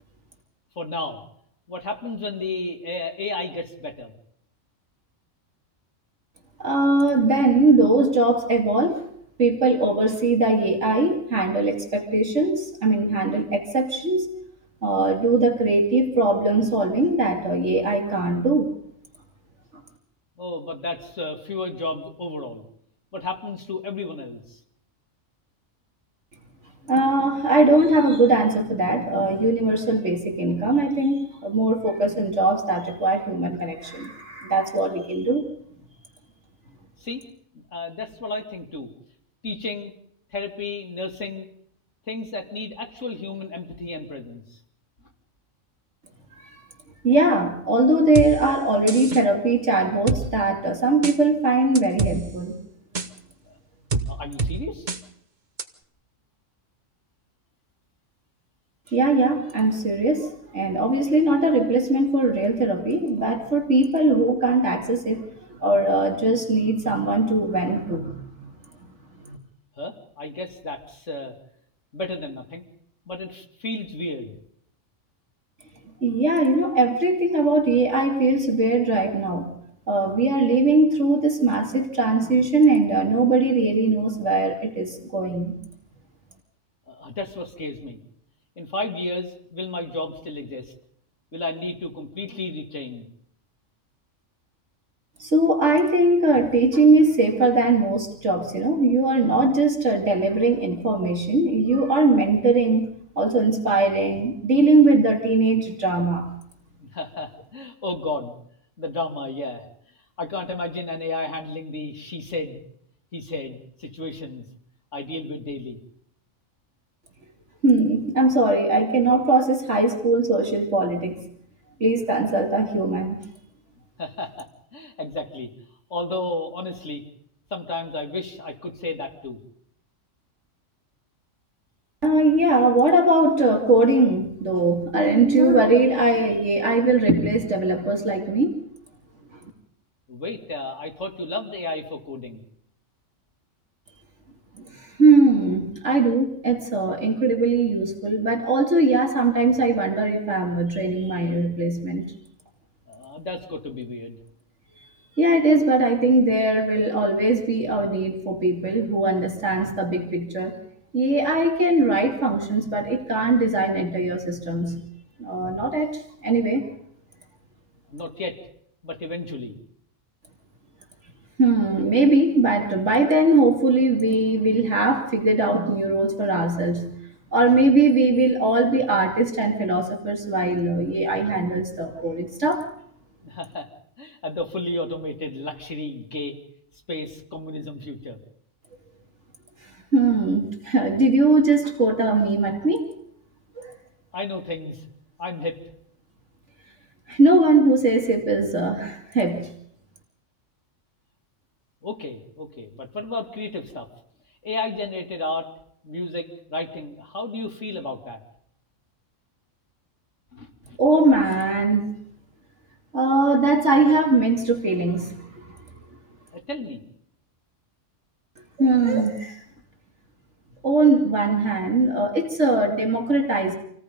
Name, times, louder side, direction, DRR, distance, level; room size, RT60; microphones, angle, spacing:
voice 1, 0.8-1.2 1.7-4.1 20.4-22.6 23.1-24.6 37.0-37.2 37.7-38.9 39.4-39.9 40.3-41.5 42.1-44.4 53.5-53.6 54.1-54.9 69.8-71.3 71.9-72.6 73.1-74.3 86.9-88.0 88.6-90.7 91.3-93.0 106.8-108.3 108.8-109.6 110.2-112.6 113.1-114.4 114.9-115.8 124.0-125.5 125.9-127.0 127.5-129.4 140.1-142.4 152.9-154.2 167.9-168.4 168.8-169.5 183.2-183.7 184.0-186.4 186.9-188.2 194.1-194.8 195.2-195.6 201.8-203.9 204.4-205.5 205.8-208.2 210.3-210.8 216.3-216.8, left 2 dB, 65° left, 4 dB, 2.9 m, -32 dB
voice 2, 6.6-9.0 9.4-14.3 14.8-18.7 26.9-35.5 46.4-46.6 47.0-52.6 58.9-65.3 65.6-68.5 69.3-69.4 76.0-79.5 79.9-85.5 95.2-102.9 103.2-106.3 117.6-121.2 121.8-123.2 132.0-138.5 144.5-152.0 155.2-160.5 160.9-164.8 165.2-166.6 171.4-176.9 177.3-182.6 189.9-192.9 193.6-193.7 197.1-199.5 210.8-211.9 212.9-215.5 218.6-219.4 220.6-223.5, right 2 dB, 60° right, 2 dB, 3.0 m, -20 dB
sound 1, 48.2-48.3 48.9-49.2 50.1-50.2 51.0-51.2 51.8-52.2 53.0-53.1 53.9-54.1 54.4-54.5 54.9-55.0 55.6-55.7, right 3 dB, 35° right, 1.4 m, -25 dB
27.5 x 18.0 x 5.4 m, 0.69 s
omnidirectional pair, 1.4 m